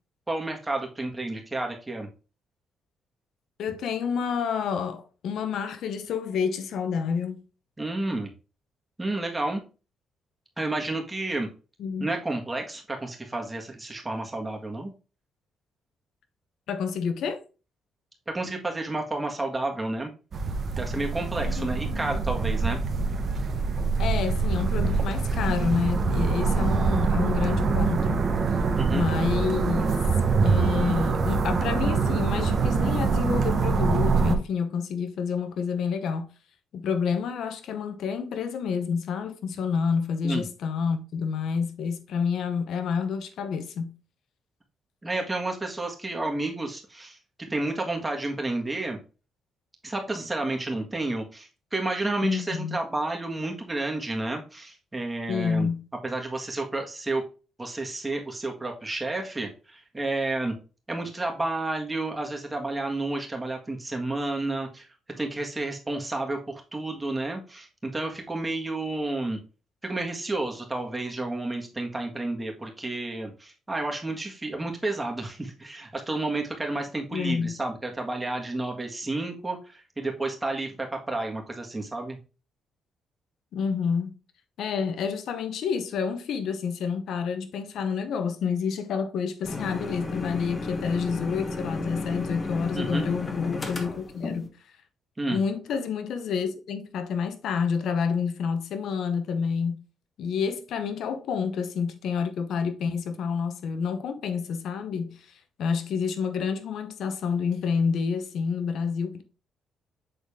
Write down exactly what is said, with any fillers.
Qual o mercado que tu empreende? Que área que é? Eu tenho uma, uma marca de sorvete saudável. Hum, hum, legal. Eu imagino que não é complexo para conseguir fazer essa, isso de forma saudável, não? Pra conseguir o quê? Para conseguir fazer de uma forma saudável, né? Deve ser meio complexo, né? E caro, talvez, né? É, sim, é um produto mais caro, né? E esse é um, é um grande ponto. Uhum. Mas, é, a- pra mim, assim, o mais difícil nem é desenvolver produto, enfim, eu consegui fazer uma coisa bem legal. O problema, eu acho que é manter a empresa mesmo, sabe? Funcionando, fazer Hum. gestão e tudo mais. Isso pra mim é, a- é a maior dor de cabeça. É, eu tenho algumas pessoas que, amigos, que têm muita vontade de empreender. Sabe que eu sinceramente não tenho? Porque eu imagino realmente que seja um Uhum. trabalho muito grande, né? É, Sim. apesar de você ser o, pró- ser o- você ser o seu próprio chefe, é, é muito trabalho. Às vezes você trabalhar à noite, trabalhar fim de semana, você tem que ser responsável por tudo, né? Então eu fico meio, fico meio receoso, talvez, de algum momento tentar empreender, porque ah, eu acho muito difícil, é muito pesado. Acho que todo momento que eu quero mais tempo livre, É. sabe? Quero trabalhar de nove às cinco e depois estar ali vai pra praia, uma coisa assim, sabe? Uhum. É, é justamente isso, é um filho, assim, você não para de pensar no negócio, não existe aquela coisa, tipo assim, ah, beleza, trabalhei aqui até as dezoito, sei lá, dezessete, dezoito horas, agora Uhum, eu vou fazer o que eu quero. hum, Muitas e muitas vezes tem que ficar até mais tarde, eu trabalho no final de semana também, e esse pra mim que é o ponto, assim, que tem hora que eu paro e penso, eu falo, nossa, não compensa, sabe? Eu acho que existe uma grande romantização do empreender, assim, no Brasil,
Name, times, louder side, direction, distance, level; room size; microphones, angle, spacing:
voice 1, 0.3-2.1 7.8-8.3 9.0-9.6 10.6-11.5 12.0-14.9 18.3-20.1 20.8-22.8 28.8-29.0 40.2-40.4 45.0-47.2 47.5-49.0 49.8-55.7 56.0-57.2 57.6-60.5 60.9-64.9 65.2-69.4 69.8-82.2 92.7-93.1 95.2-95.4, right 2 dB, 15° right, 1.6 m, -31 dB
voice 2, 3.6-7.4 11.8-12.1 16.7-17.4 21.4-22.0 24.0-28.2 28.9-30.0 30.4-36.3 36.7-44.0 52.2-52.8 55.3-55.9 77.1-77.6 83.5-84.1 84.6-94.5 95.3-99.8 100.2-105.3 105.6-109.2, left 6 dB, 75° left, 0.8 m, -29 dB
sound 1, 20.3-34.4, right 4 dB, 50° right, 0.9 m, -24 dB
sound 2, 89.4-94.5, left 3 dB, 30° left, 1.3 m, -33 dB
6.9 x 3.9 x 3.5 m
cardioid pair, 90°, 0 cm